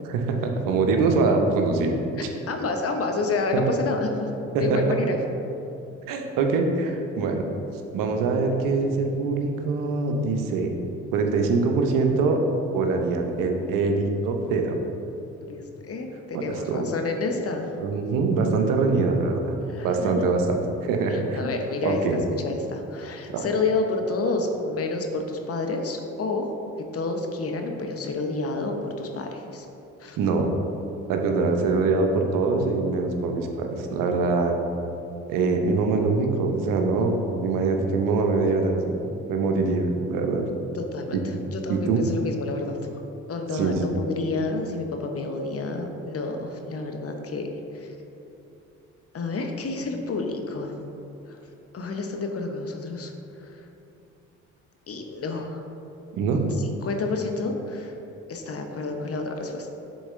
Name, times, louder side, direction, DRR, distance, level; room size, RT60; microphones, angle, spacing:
voice 1, 0.0-2.3 3.5-3.6 4.5-4.9 6.1-7.4 7.9-10.7 11.1-12.4 12.7-14.8 16.3-16.8 17.8-19.4 19.8-21.4 21.8-22.2 23.3-23.5 30.2-30.5 31.1-34.6 35.3-40.4 41.7-42.0 43.5-43.9 56.1-56.4, right 4 dB, 80° right, 3 dB, 0.8 m, -23 dB
voice 2, 2.5-4.3 4.6-5.1 15.5-17.7 19.7-20.2 21.1-26.5 26.9-29.7 30.0-30.2 40.8-42.8 43.3-47.5 47.7-47.9 49.1-50.8 51.3-51.4 51.7-53.1 53.4-53.5 54.9-55.6 56.8-57.9 58.3-59.7, left 3 dB, 45° left, 4 dB, 0.8 m, -29 dB
7.1 x 3.8 x 3.6 m, 2.9 s
supercardioid pair, 55°, 32 cm